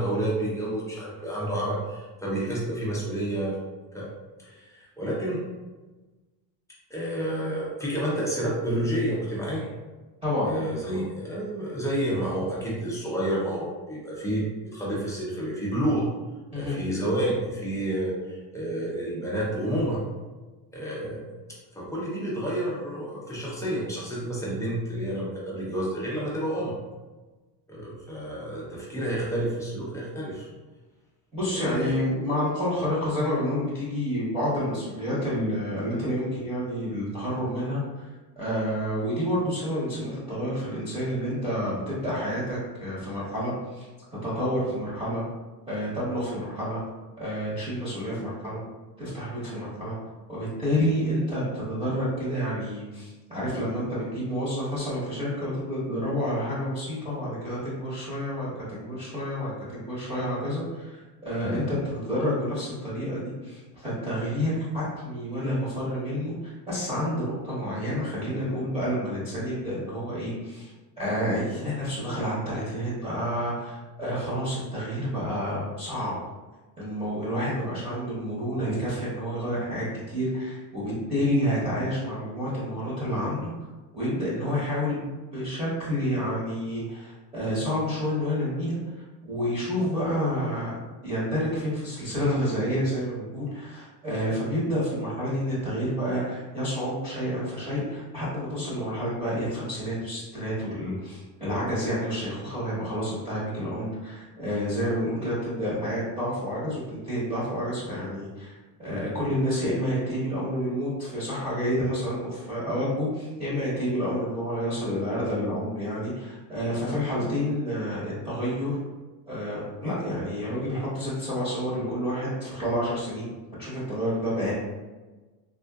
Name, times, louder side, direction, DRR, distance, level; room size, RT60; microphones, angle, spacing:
voice 1, 0.0-3.6 3.9-4.1 4.4-5.4 6.9-9.7 10.4-16.1 16.6-20.0 20.7-21.3 21.8-26.7 27.7-30.5 31.5-32.0 61.4-61.9, right 1 dB, 5° left, -6 dB, 0.6 m, -29 dB
voice 2, 10.2-10.5 16.5-16.8 31.3-38.1 38.4-43.9 44.2-45.2 45.7-46.8 47.2-48.6 49.0-49.9 50.3-70.7 71.0-76.1 76.8-83.5 83.9-88.8 89.2-90.7 91.0-118.8 119.3-123.3 123.6-124.5, equal, 15° right, -9 dB, 1.0 m, -29 dB
3.6 x 2.4 x 2.3 m, 1.2 s
cardioid pair, 145°, 47 cm